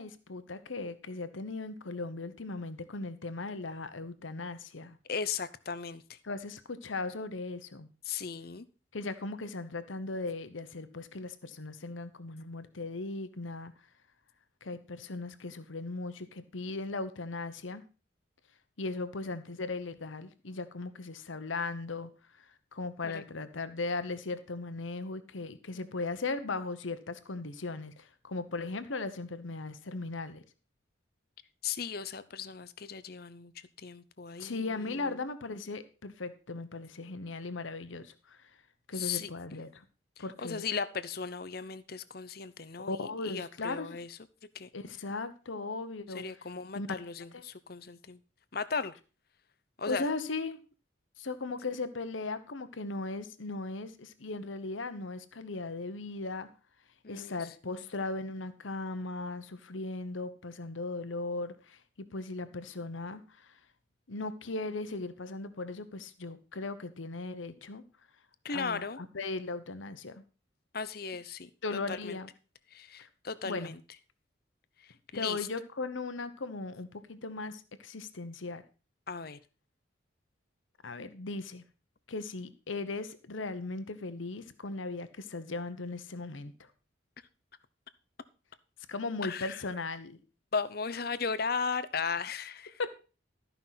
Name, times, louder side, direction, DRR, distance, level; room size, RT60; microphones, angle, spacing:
voice 1, 0.0-5.0 6.2-7.9 8.9-13.7 14.6-17.8 18.8-22.1 22.4-30.4 34.4-38.5 38.9-39.8 40.2-40.6 42.9-44.0 44.7-46.4 46.7-47.0 47.3-47.4 49.9-50.6 51.2-56.5 57.1-63.6 64.1-67.8 68.5-70.2 71.6-72.3 73.0-73.1 73.4-73.8 75.1-78.6 80.8-81.6 82.1-86.7 88.9-90.2 92.8-92.9, left 3 dB, 80° left, 12 dB, 1.0 m, -38 dB
voice 2, 5.1-6.2 8.1-8.7 23.1-23.2 31.6-33.5 33.8-34.7 38.9-39.3 40.4-44.1 44.5-44.7 46.1-48.2 48.5-48.9 49.8-50.1 57.0-57.4 57.6-57.8 68.4-69.0 70.7-71.5 71.9-72.2 72.7-73.7 75.1-75.4 79.1-79.4 89.2-89.6 90.5-92.7, left 5 dB, 50° left, 15 dB, 0.7 m, -36 dB
13.5 x 5.7 x 5.8 m, 0.35 s
head